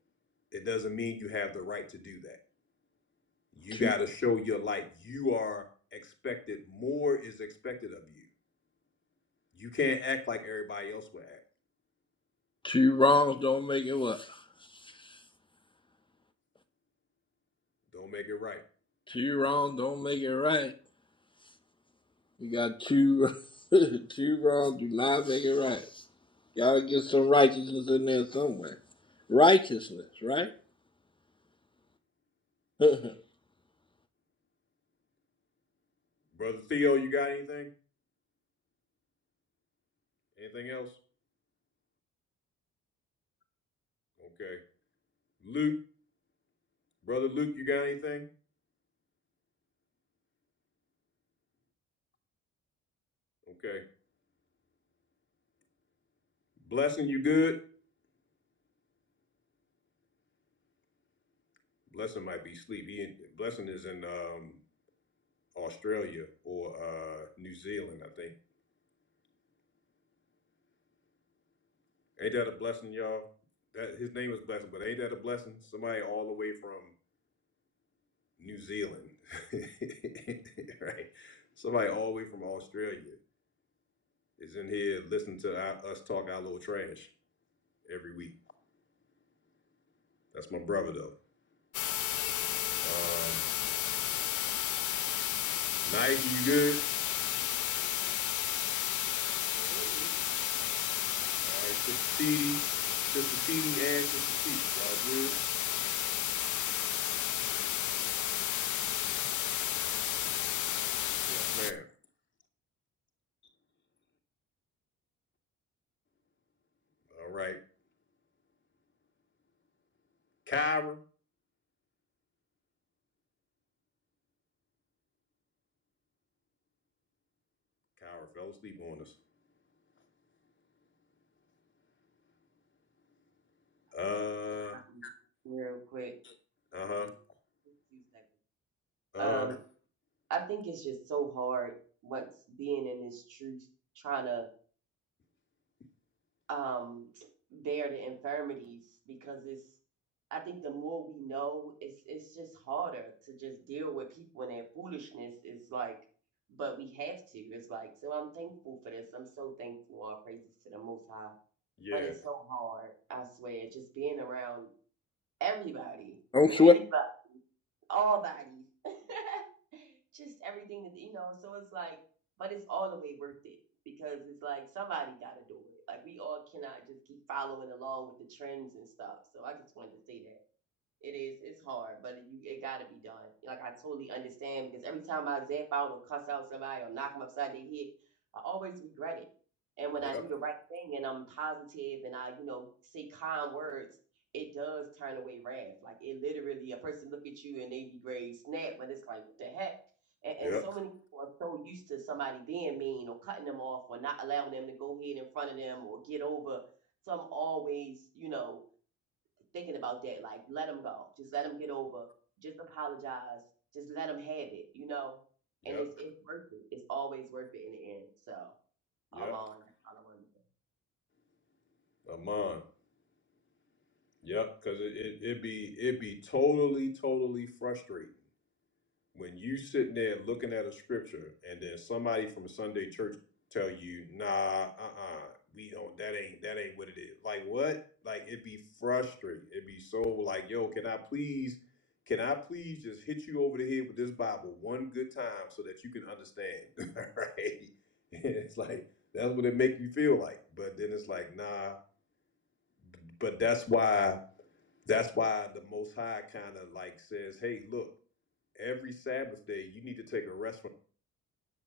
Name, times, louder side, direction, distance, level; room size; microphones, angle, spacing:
voice 1, 0.5-2.4 3.6-5.6 5.9-8.3 9.5-11.4 17.9-18.6 36.3-37.7 40.4-41.0 44.2-44.6 45.4-45.7 47.0-48.3 53.5-53.8 56.7-57.5 61.9-64.6 65.5-68.3 72.2-73.2 73.7-76.9 78.4-80.4 80.8-83.2 84.4-87.1 87.9-88.3 90.3-91.1 92.8-93.5 95.9-96.8 101.4-102.6 103.1-105.3 111.2-111.8 117.1-117.6 120.5-121.0 128.0-129.1 133.9-135.1 136.2-136.3 136.7-137.1 139.1-139.5 161.8-162.1 190.0-190.2 200.4-200.6 215.7-215.8 219.1-219.3 222.1-222.6 224.2-228.1 229.1-233.2 233.5-237.8 238.0-241.6 242.1-247.7 248.1-248.8 249.1-251.8 252.8-254.2 254.9-257.9 258.5-260.7, left 4 dB, 40° left, 2.7 m, -34 dB
voice 2, 12.6-14.4 19.1-20.7 22.4-23.4 23.7-25.9 26.6-28.8 29.3-30.5 32.8-33.1 166.3-166.7, left 3 dB, 15° left, 0.9 m, -25 dB
sound 1, 91.7-111.7, left 13 dB, 75° left, 0.9 m, -32 dB
voice 3, 99.5-100.2 134.7-135.0 135.4-136.1 136.7-136.9 137.9-138.0 139.2-139.6 140.3-141.7 142.0-143.6 144.0-144.5 146.5-148.8 149.1-149.6 150.3-156.0 156.5-161.3 161.9-164.7 165.4-166.2 166.5-167.4 167.9-169.5 169.7-172.0 172.4-173.6 174.0-180.4 181.0-187.9 188.3-189.2 189.8-192.7 192.9-193.9 194.3-199.7 200.2-206.6 207.1-208.6 209.5-212.0 212.4-213.4 213.7-215.1 215.6-218.5 219.1-220.3, right 6 dB, 90° right, 3.7 m, -39 dB
10.0 x 6.6 x 7.3 m
cardioid pair, 90°, 30 cm